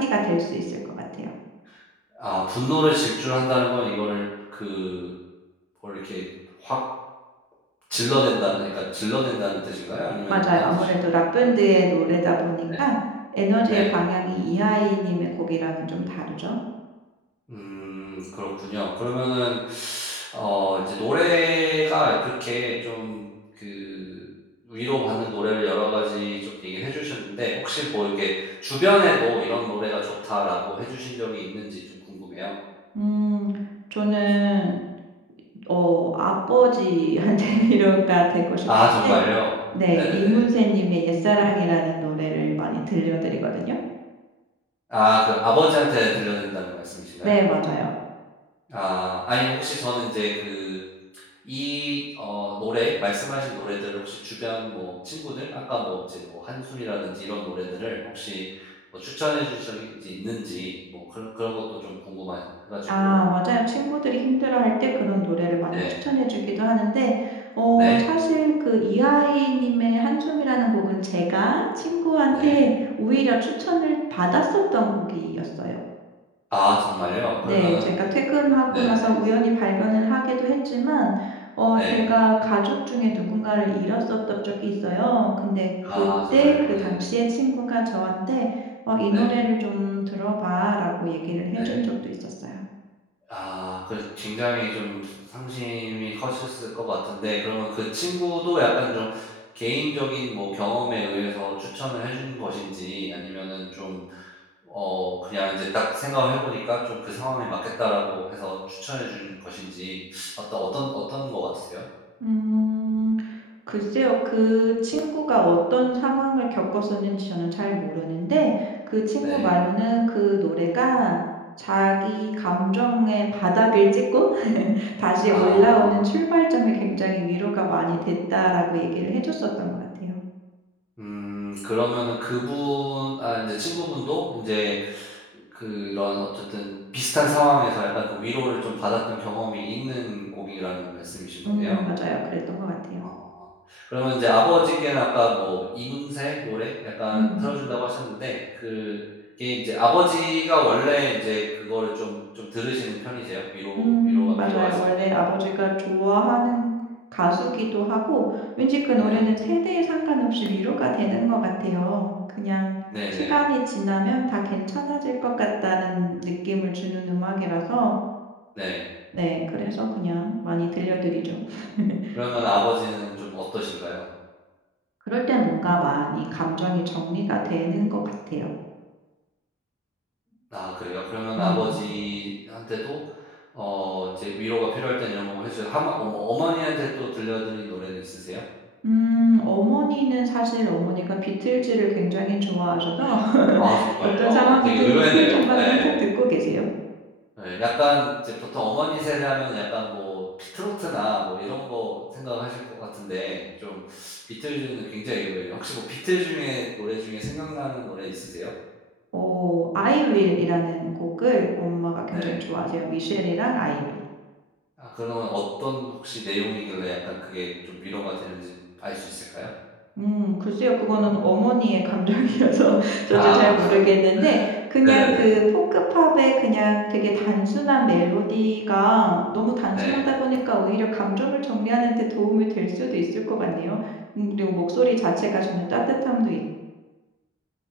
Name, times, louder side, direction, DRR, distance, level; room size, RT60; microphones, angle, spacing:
voice 1, 0.0-1.3 10.3-13.0 13.3-16.6 32.9-33.5 33.9-34.8 35.7-38.7 39.0-39.2 39.7-43.8 47.2-47.9 62.9-75.8 77.4-85.7 86.0-88.5 88.9-92.6 112.2-113.4 113.7-121.2 121.6-130.2 141.4-143.0 147.1-147.4 153.8-156.7 157.1-162.8 163.1-167.9 169.1-172.2 175.1-178.0 178.3-178.5 181.4-181.7 188.8-196.7 209.1-214.0 220.0-225.4 225.7-236.4, right 2 dB, 90° right, 1 dB, 0.4 m, -22 dB
voice 2, 2.1-4.3 4.5-5.1 5.8-6.2 6.6-6.8 7.9-10.9 12.7-12.8 13.7-13.9 17.5-23.3 23.6-24.3 24.7-32.5 38.7-39.5 39.9-40.4 44.9-47.3 48.7-50.8 51.4-63.2 65.7-65.9 67.8-68.0 72.3-72.5 76.5-77.9 78.7-79.1 81.8-82.0 85.8-87.0 89.1-89.3 91.6-91.8 93.3-104.4 104.7-111.8 119.2-119.4 125.3-126.0 131.0-135.2 135.5-141.8 143.0-149.0 149.4-154.8 159.0-159.2 162.9-163.3 168.6-168.9 172.2-174.1 180.5-188.4 193.0-193.2 193.6-196.0 197.4-200.3 200.5-208.5 212.1-212.4 214.8-219.5 223.1-223.8 224.2-224.4 224.8-225.3 229.7-230.0, left 1 dB, 5° left, -9 dB, 0.5 m, -26 dB
4.0 x 2.2 x 2.6 m, 1.2 s
head